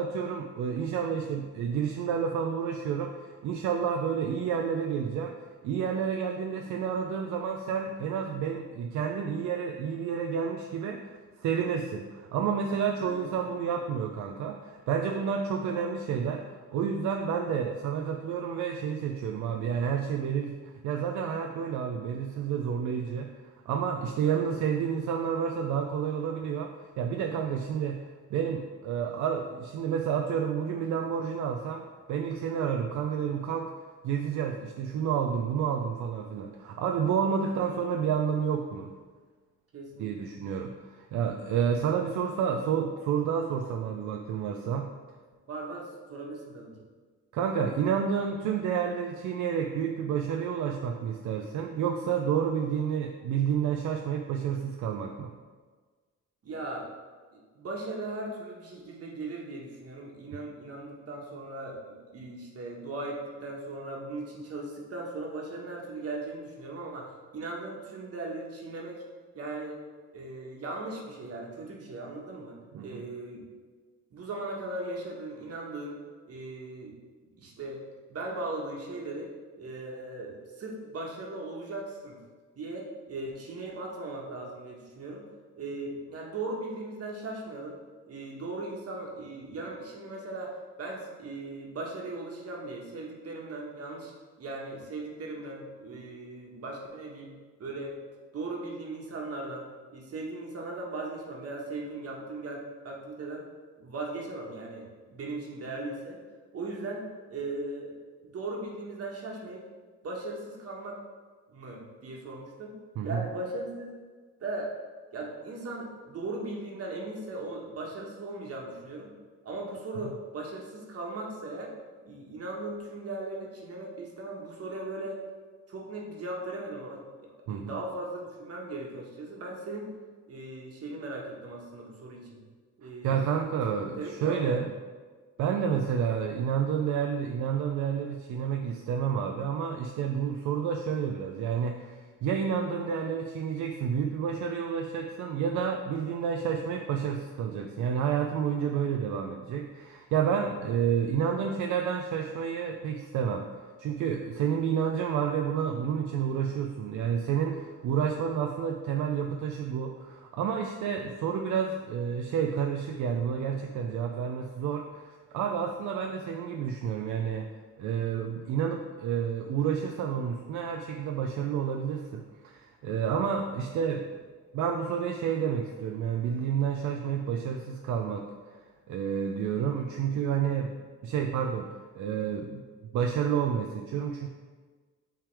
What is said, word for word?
Atıyorum inşallah işte girişimlerle falan uğraşıyorum. İnşallah böyle iyi yerlere geleceğim. İyi yerlere geldiğinde seni aradığım zaman sen en az ben, kendin iyi yere iyi bir yere gelmiş gibi sevinirsin. Ama mesela çoğu insan bunu yapmıyor kanka. Bence bunlar çok önemli şeyler. O yüzden ben de sana katılıyorum ve şeyi seçiyorum abi. Yani her şey belirsiz. Ya zaten hayat böyle abi. Belirsiz ve zorlayıcı. Ama işte yanında sevdiğin insanlar varsa daha kolay olabiliyor. Ya bir de kanka şimdi benim e, ar- şimdi mesela atıyorum bugün bir Lamborghini alsam ben ilk seni ararım. Kanka derim kalk gezeceğiz. İşte şunu aldım, bunu aldım falan filan. Abi bu olmadıktan sonra bir anlamı yok bunun. Kesinlikle. Diye düşünüyorum. Ya e, sana bir sorsa, sor, soru daha sorsam abi vaktin varsa. Var var sorabilirsin tabii ki. Kanka inandığın tüm değerleri çiğneyerek büyük bir başarıya ulaşmak mı istersin? Yoksa doğru bildiğini bildiğinden şaşmayıp başarısız kalmak mı? Ya başarı her türlü bir şekilde gelir diye düşünüyorum. İnan, inandıktan sonra işte dua ettikten sonra bunun için çalıştıktan sonra başarının her türlü geleceğini düşünüyorum ama inandığım tüm değerleri çiğnemek yani e, yanlış bir şey yani kötü bir şey anladın mı? E, bu zamana kadar yaşadığın, inandığın e, işte bel bağladığın şeyleri e, sırf başarılı olacaksın diye e, çiğneyip atmamak lazım diye düşünüyorum. E, yani doğru bildiğimizden şaşmayalım. E, doğru insan e, yani şimdi mesela ben e, başarıya ulaşacağım diye sevdiklerimden yanlış yani sevdiklerimden e, başka ne diyeyim böyle doğru bildiğim insanlardan e, sevdiğim insanlardan vazgeçmem veya sevdiğim yaptığım ger- aktiviteden vazgeçemem yani benim için değerliyse. O yüzden e, doğru bildiğimizden şaşmayıp başarısız kalmak mı diye sormuştun. Hı hı. Yani başarısız da ya insan doğru bildiğinden eminse o başarısız olmayacağını düşünüyorum. Ama bu soru başarısız kalmaksa eğer i- inandığım tüm değerleri çiğnemek de istemem. Bu soruya böyle çok net bir cevap veremedim ama Hı e, hı. daha fazla düşünmem gerekiyor açıkçası. Ben senin e, şeyini merak ettim aslında bu soru için. E, Ya kanka Demek ki şöyle ben de mesela inandığım değerleri inandığım değerleri çiğnemek istemem abi ama işte bu soruda şöyle biraz yani ya inandığın değerleri çiğneyeceksin büyük bir başarıya ulaşacaksın ya da bildiğinden şaşmayıp başarısız kalacaksın. Yani hayatın boyunca böyle devam edecek. Ya ben e, inandığım şeylerden şaşmayı pek istemem. Çünkü senin bir inancın var ve buna bunun için uğraşıyorsun. Yani senin uğraşmanın aslında temel yapı taşı bu. Ama işte soru biraz e, şey karışık yani buna gerçekten cevap vermesi zor. Abi aslında ben de senin gibi düşünüyorum yani e, inanıp e, uğraşırsan onun üstüne her şekilde başarılı olabilirsin. E, ama işte ben bu soruya şey demek istiyorum yani bildiğimden şaşmayıp başarısız kalmak e, diyorum. Çünkü hani şey pardon e, başarılı olmayı seçiyorum çünkü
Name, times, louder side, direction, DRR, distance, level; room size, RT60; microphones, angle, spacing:
voice 1, 0.0-5.4 5.6-16.4 16.7-23.3 23.7-28.0 28.3-33.7 34.0-38.9 40.0-44.9 47.3-55.3 72.7-73.0 113.0-113.3 127.5-127.7 133.0-134.7 135.4-153.5 153.8-167.5 167.8-174.1 174.5-178.3 178.9-180.7 181.0-182.6 182.9-184.3, right 7 dB, 75° right, 3 dB, 0.5 m, -30 dB
voice 2, 13.0-13.4 24.2-24.5 37.5-37.7 39.7-40.3 45.5-46.7 56.4-56.9 57.3-69.0 69.3-69.8 70.1-73.4 74.1-76.0 76.2-76.9 77.4-77.8 78.1-79.3 79.5-82.2 82.6-85.2 85.6-87.8 88.1-94.1 94.4-97.3 97.6-98.0 98.3-103.5 103.8-106.2 106.5-107.9 108.2-109.6 110.0-111.0 111.5-112.8 113.0-113.9 114.4-114.7 115.1-119.1 119.4-121.7 122.0-125.2 125.7-129.9 130.3-132.4 132.8-133.2 134.0-134.6 154.6-154.7, right 2 dB, 50° right, -1 dB, 1.4 m, -38 dB
8.8 x 3.3 x 3.4 m, 1.4 s
cardioid pair, 90°, 30 cm